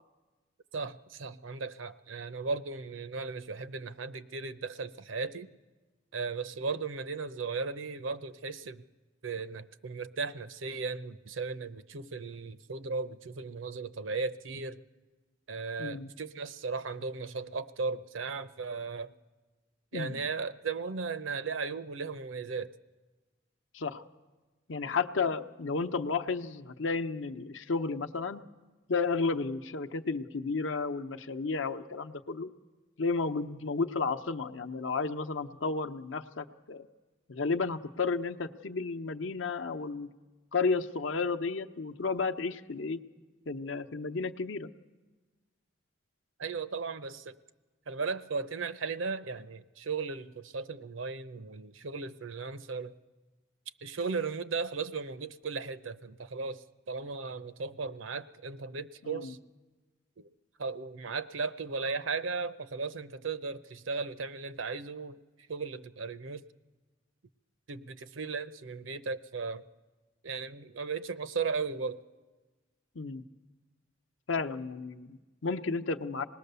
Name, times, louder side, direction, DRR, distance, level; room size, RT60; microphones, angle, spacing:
voice 1, 0.7-5.5 6.1-8.8 9.2-14.8 15.5-19.1 19.9-22.7 46.4-47.4 47.9-52.9 53.8-59.4 60.2-60.3 60.6-65.2 65.5-66.4 67.7-69.6 70.2-72.0, right 4 dB, 80° right, 13 dB, 0.7 m, -36 dB
voice 2, 15.8-16.1 19.9-20.2 23.7-24.0 24.7-28.4 28.9-32.5 33.0-36.9 37.3-40.1 40.5-43.0 43.5-44.7 59.0-59.3 72.9-73.2 74.3-76.2, left 4 dB, 75° left, 8 dB, 0.8 m, -32 dB
26.0 x 19.5 x 6.8 m, 1.3 s
head